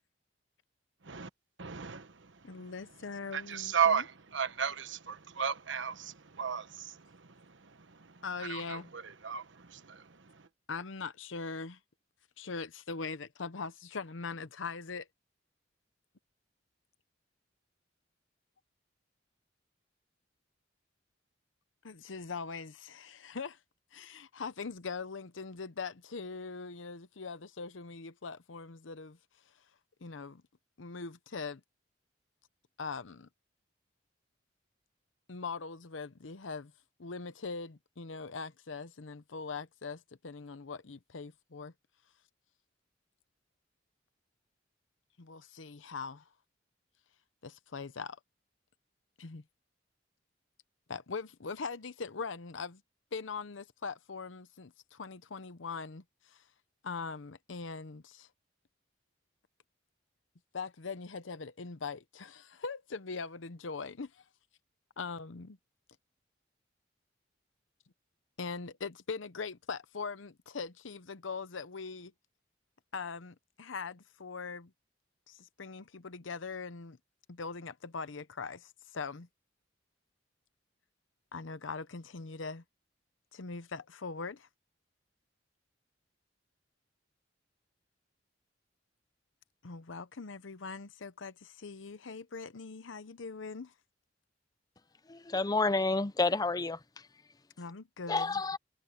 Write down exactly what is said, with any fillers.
Alyssa. I just saw a, a notice for Clubhouse Plus. Oh, I don't yeah. know what it offers, though. I'm not sure. Sure, it's the way that Clubhouse is trying to monetize it. It's just always how things go. LinkedIn did that too. You know, there's a few other social media platforms that have, you know, moved to um, models where they have limited, you know, access and then full access depending on what you pay for. We'll see how this plays out. But we've we've had a decent run. I've been on this platform since twenty twenty-one, um, and back then you had to have an invite to be able to join. Um, and it's been a great platform to achieve the goals that we um, had for just bringing people together and building up the body of Christ. So I know God will continue to to move that forward. Oh, welcome everyone. So glad to see you. Hey Brittany, how you doing? Good morning. Good. How are you? I'm good.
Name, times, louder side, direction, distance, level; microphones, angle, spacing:
voice 1, 1.6-2.7 3.3-10.5, right 7 dB, 70° right, 1.2 m, -35 dB
voice 2, 2.4-4.0 8.2-8.9 10.7-11.8 12.4-15.1 21.8-23.6 23.9-29.2 30.0-30.4 30.8-31.6 32.8-33.3 35.3-36.7 37.0-41.7 45.2-46.3 47.4-48.2 49.2-49.4 50.9-52.8 53.1-56.4 56.8-58.3 60.5-64.2 65.0-65.6 68.4-72.1 72.9-74.7 75.3-77.0 77.3-79.3 81.3-82.6 83.3-84.5 89.6-93.7 97.6-98.4, left 4 dB, 90° left, 0.8 m, -41 dB
voice 3, 95.1-96.8 98.1-98.6, left 3 dB, 20° left, 0.6 m, -29 dB
head